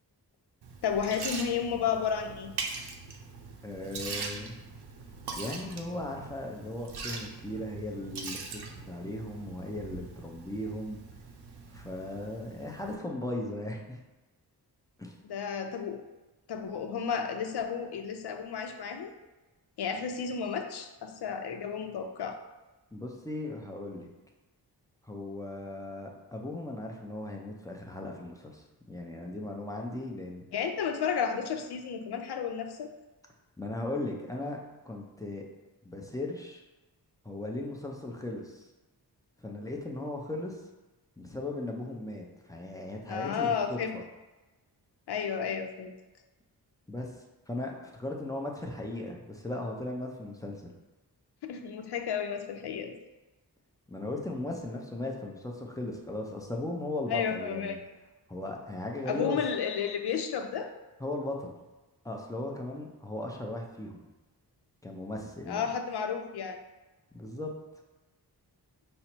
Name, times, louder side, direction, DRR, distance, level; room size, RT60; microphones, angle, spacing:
Liquid, 0.6-13.0, right 4 dB, 75° right, 0.7 m, -42 dB
voice 1, 0.8-2.5 15.2-16.0 16.5-19.1 19.8-22.4 30.5-32.9 43.1-43.9 45.1-45.9 51.4-53.0 57.1-57.8 59.1-60.7 65.5-66.6, left 7 dB, 75° left, 5 dB, 0.6 m, -32 dB
voice 2, 3.6-4.6 5.3-11.0 11.7-14.0 15.0-15.1 22.9-24.1 25.0-30.5 33.6-34.6 34.9-35.4 35.8-36.6 37.2-38.7 39.4-40.6 41.2-43.8 46.9-50.7 53.9-57.8 58.3-59.4 61.0-61.5 62.0-64.0 64.8-65.7 67.1-67.5, left 2 dB, 10° left, 0 dB, 0.6 m, -37 dB
5.3 x 2.0 x 4.4 m, 1.1 s
wide cardioid pair, 110°, 40 cm